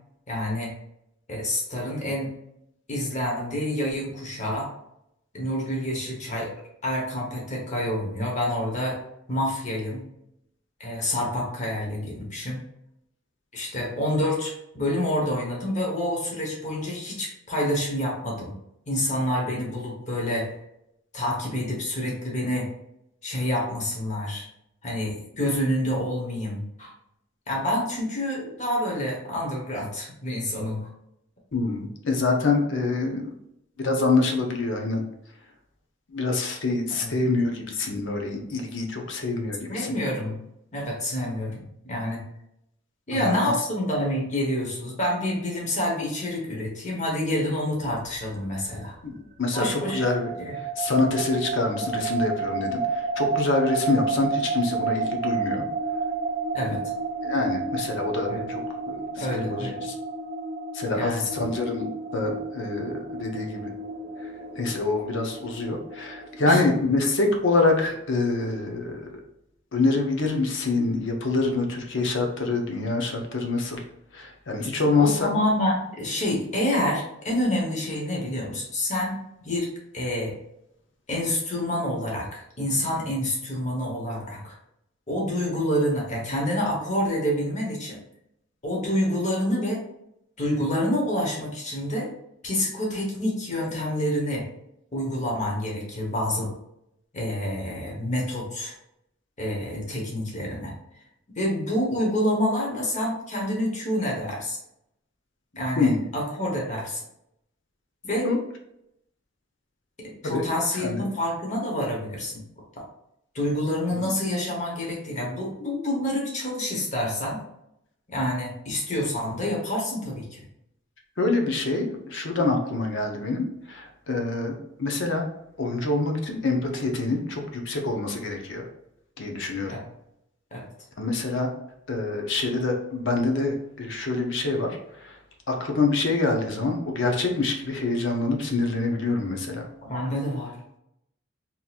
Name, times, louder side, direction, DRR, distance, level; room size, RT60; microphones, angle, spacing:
voice 1, 0.3-0.7 1.3-2.3 2.9-4.7 5.3-6.5 6.8-9.0 9.3-10.1 10.8-12.6 13.5-18.5 18.9-20.5 21.1-22.7 23.2-24.5 24.8-26.9 27.5-30.9 37.0-37.1 39.7-40.4 40.7-42.2 43.1-48.9 49.5-50.0 50.4-50.5 56.5-56.8 58.3-58.4 59.2-59.8 60.9-61.2 66.5-66.6 74.9-80.3 81.1-84.5 85.1-88.0 88.6-89.8 90.4-92.1 92.4-94.5 94.9-96.5 97.1-98.7 99.4-100.7 101.4-104.6 105.5-107.0 108.0-108.3 110.0-112.4 112.8-112.9 113.3-117.4 118.1-120.4 129.6-129.8 130.5-130.6 139.8-140.6, left 1 dB, 40° left, -2 dB, 1.1 m, -28 dB
voice 2, 31.5-33.3 33.8-35.0 36.1-40.0 43.1-43.5 49.0-55.6 57.2-58.6 58.9-59.9 60.7-61.9 62.1-63.7 64.2-64.3 64.6-69.2 69.7-73.8 74.1-75.3 105.8-106.0 108.2-108.4 110.2-110.5 110.7-111.1 113.9-114.0 121.2-125.3 125.6-128.6 129.2-129.7 131.0-131.5 131.9-135.2 135.5-139.6, left 3 dB, 65° left, 3 dB, 0.7 m, -26 dB
sound 1, 49.7-66.5, right 4 dB, 40° right, 0.4 m, -31 dB
3.8 x 2.9 x 2.4 m, 0.78 s
head